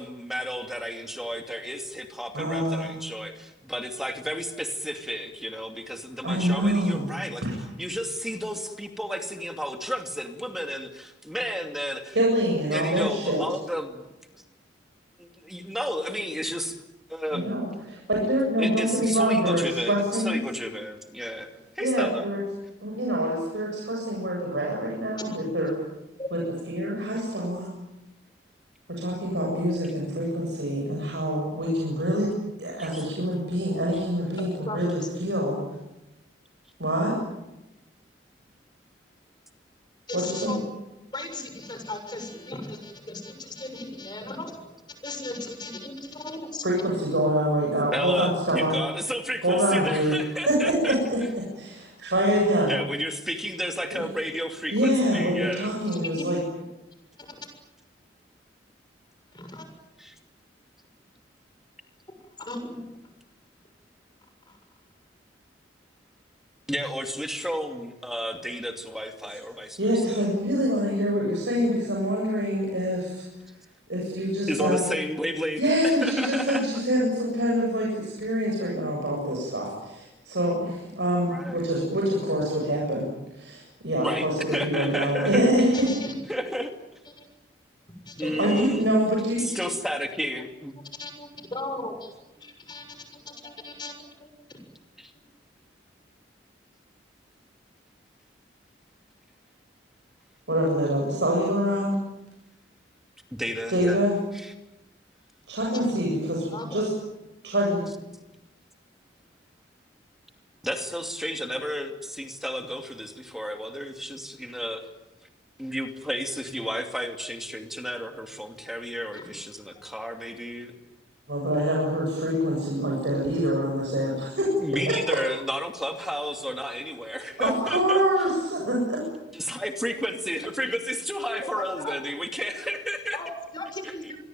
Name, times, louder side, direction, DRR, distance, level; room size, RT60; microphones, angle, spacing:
voice 1, 0.0-7.4 7.8-12.1 12.7-14.0 14.3-14.4 15.2-16.8 17.1-17.6 18.6-21.5 21.7-22.3 32.8-33.1 47.9-51.0 52.7-55.7 60.0-60.1 66.7-70.2 74.5-76.8 81.3-81.7 84.0-85.5 86.3-86.8 88.2-88.8 89.4-90.7 95.0-95.1 103.3-104.0 104.3-104.5 110.6-114.9 115.6-120.7 124.6-128.0 129.3-133.2, equal, ahead, 4 dB, 2.6 m, -32 dB
voice 2, 2.3-2.9 6.2-7.1 7.4-7.5 12.1-13.4 17.3-20.4 21.8-22.4 22.8-25.8 26.3-26.4 26.7-27.7 28.9-32.3 32.6-35.6 36.8-37.2 40.1-40.5 46.6-48.8 49.4-50.1 50.5-51.2 51.6-52.7 53.9-54.0 54.7-56.4 69.8-73.2 73.9-74.8 75.6-83.1 83.3-85.9 88.4-89.4 100.5-102.0 103.7-104.2 105.5-106.9 107.4-107.8 121.3-124.5 124.9-125.0 127.4-129.0, equal, 80° right, -1 dB, 7.7 m, -25 dB
voice 3, 34.4-35.2 40.1-40.6 41.1-44.6 45.0-46.6 55.9-56.0 57.2-57.5 59.3-59.6 62.4-62.8 64.5-64.6 85.7-86.2 87.1-87.2 88.0-88.7 90.9-93.9 94.2-94.6 105.7-105.9 106.5-106.8 119.1-119.2 131.4-132.0 133.1-134.2, left 2 dB, 25° left, 7 dB, 6.8 m, -37 dB
28.0 x 22.0 x 9.2 m, 0.96 s
head